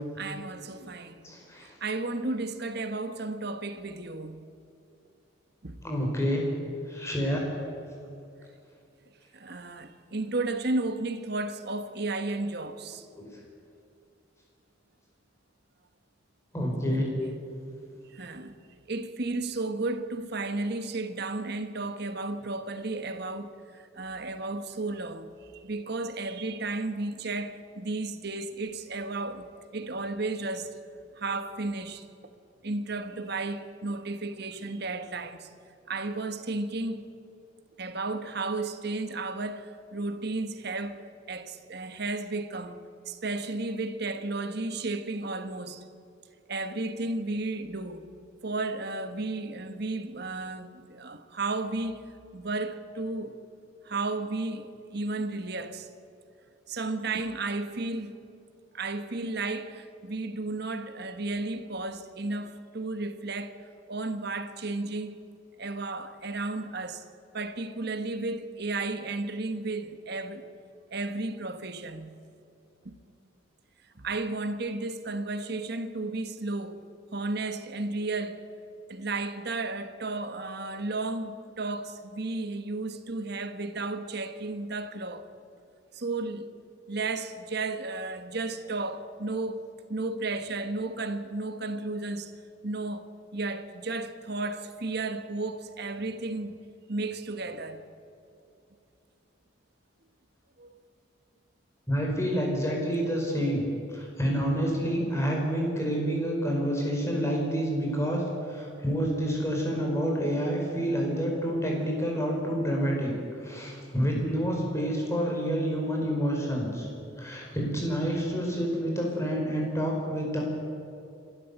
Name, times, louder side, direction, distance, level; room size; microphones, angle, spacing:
voice 1, 0.2-1.2 1.6-4.4 5.6-5.8 9.3-13.1 16.9-17.4 18.1-18.5 18.9-30.7 31.2-32.1 32.6-35.5 35.9-37.1 37.8-45.9 46.5-48.1 48.4-52.0 52.3-53.4 53.8-55.9 56.7-58.1 58.7-63.6 63.9-65.2 65.6-67.0 67.3-70.5 70.9-72.1 72.8-73.0 74.0-76.9 77.1-78.4 78.9-85.3 85.9-86.5 86.9-92.3 92.6-96.5 96.9-97.8 100.6-100.7, right 2 dB, 50° right, 1.3 m, -33 dB
voice 2, 1.2-1.7 5.8-6.5 6.9-7.4 13.2-13.3 16.5-17.1 101.9-103.6 103.9-108.2 108.5-113.1 113.4-116.9 117.2-120.4, equal, 15° left, 4.8 m, -28 dB
27.0 x 13.0 x 8.3 m
head